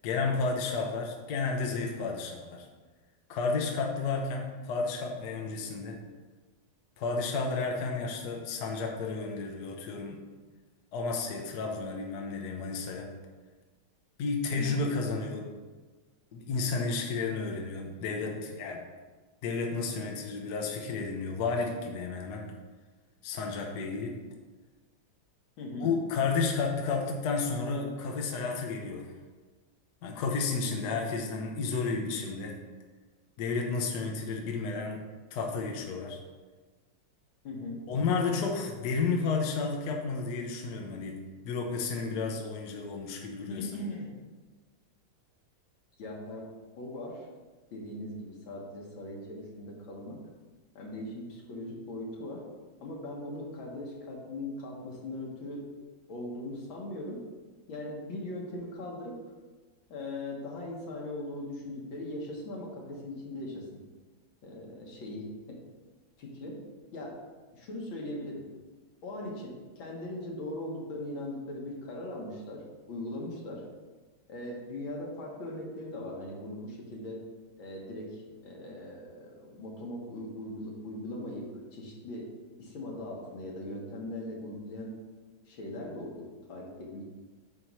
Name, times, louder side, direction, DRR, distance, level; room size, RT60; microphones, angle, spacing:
voice 1, 0.0-2.7 3.3-6.0 7.0-10.2 10.9-13.1 14.2-15.5 16.3-18.8 19.4-22.5 23.2-24.2 25.8-29.1 30.0-32.5 33.4-36.2 37.9-43.7, left 4 dB, 65° left, 1 dB, 1.2 m, -32 dB
voice 2, 14.5-14.9 25.6-25.9 37.4-37.8 43.5-44.1 46.0-46.5 46.8-47.2 47.7-50.2 50.8-52.4 52.8-55.6 56.1-57.2 57.7-59.2 59.9-63.7 64.4-65.6 66.2-66.6 66.9-67.1 67.5-68.4 69.0-73.6 74.3-77.2 77.6-82.3 82.6-84.9 85.5-87.1, left 1 dB, 80° left, -2 dB, 2.1 m, -40 dB
8.9 x 3.0 x 5.4 m, 1.3 s
omnidirectional pair, 2.1 m